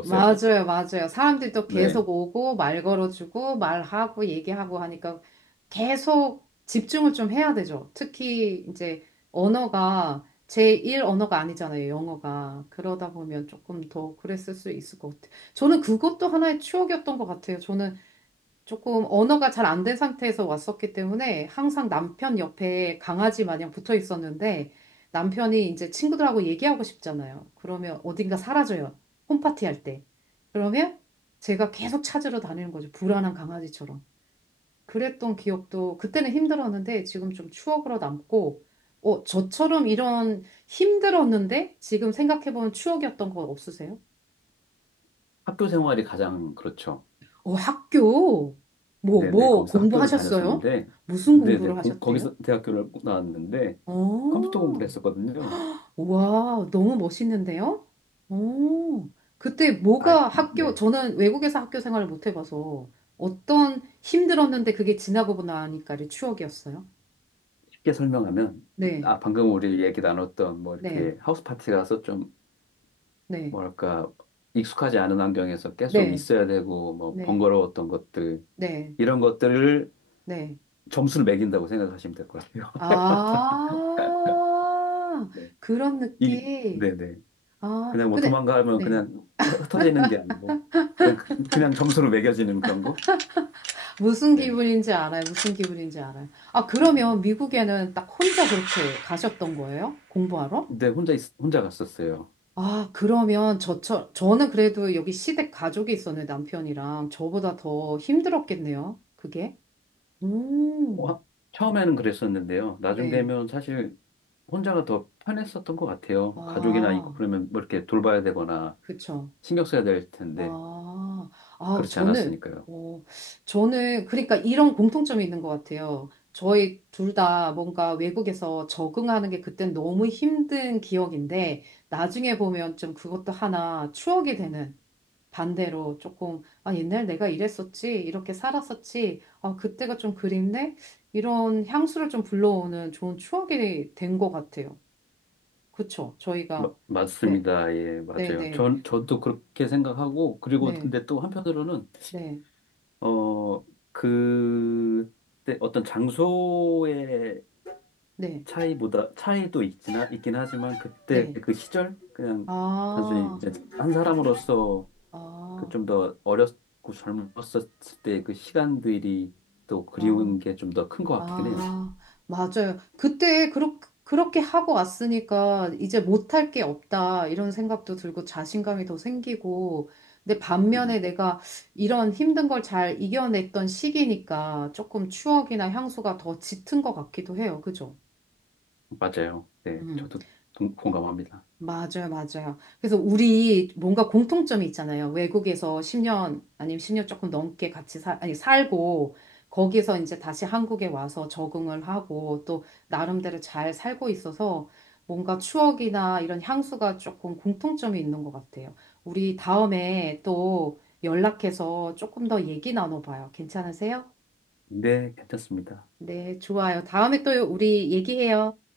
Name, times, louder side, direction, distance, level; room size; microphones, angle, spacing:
voice 1, 0.0-5.2 5.7-6.4 6.7-9.0 9.3-10.2 10.5-18.0 18.7-24.7 25.1-28.9 29.3-30.0 30.5-31.0 31.4-34.0 34.9-38.6 39.0-40.4 40.7-44.0 47.5-48.5 49.0-50.6 51.1-51.8 52.1-52.3 53.9-54.8 55.5-57.8 58.3-59.1 59.4-62.9 63.2-66.9 68.8-69.1 70.8-71.1 73.3-73.6 75.9-76.2 77.1-77.4 78.6-78.9 80.3-80.6 82.8-86.8 87.6-88.3 88.8-89.0 89.4-90.1 90.5-91.1 91.5-91.6 92.6-92.7 93.1-100.7 102.6-109.0 109.2-109.5 110.2-111.1 112.9-113.3 116.4-117.1 118.9-119.3 120.4-121.3 121.6-122.3 122.7-126.1 126.3-134.7 135.3-136.4 136.7-144.7 145.8-146.7 147.3-147.4 148.2-148.6 150.6-150.9 152.1-152.4 158.2-158.4 161.1-161.3 162.5-163.4 165.1-165.7 170.0-170.3 171.2-171.9 172.3-173.8 174.1-179.9 180.3-187.9 189.8-190.1 191.6-199.1 199.5-202.6 202.9-204.7 205.1-208.7 209.1-210.7 211.0-214.1 216.0-218.5, right 2 dB, 20° right, 0.3 m, -25 dB
voice 2, 45.5-47.0 49.2-50.8 51.5-53.7 54.3-55.5 60.0-60.1 60.5-60.7 67.8-68.6 69.0-72.3 73.5-74.1 74.5-78.4 79.0-79.9 80.9-83.0 84.0-84.4 85.3-85.5 86.2-86.4 86.7-87.1 87.9-90.5 91.0-91.2 91.5-92.9 94.4-94.6 100.7-102.3 111.0-111.1 111.5-113.9 114.5-118.7 119.4-120.6 121.7-122.6 146.6-152.1 153.0-153.6 153.9-155.0 155.5-157.4 158.5-162.5 163.0-164.8 165.7-166.5 166.8-167.6 168.0-169.3 169.7-171.6 180.7-180.9 189.0-190.1 190.6-191.4 214.7-215.8, left 4 dB, 70° left, 0.4 m, -25 dB
sound 1, 91.3-92.0 93.0-93.4 93.6-94.0 94.6-94.7 95.2-95.7 96.7-96.9 97.8-99.6, right 8 dB, 85° right, 0.4 m, -30 dB
sound 2, 157.6-157.8 158.5-158.8 159.9-162.2 162.4-164.8 165.2-166.1 167.2-167.3 168.9-170.5 171.2-171.3 171.5-172.0 172.9-173.0, left 1 dB, 25° left, 1.1 m, -43 dB
2.2 x 2.1 x 3.6 m
head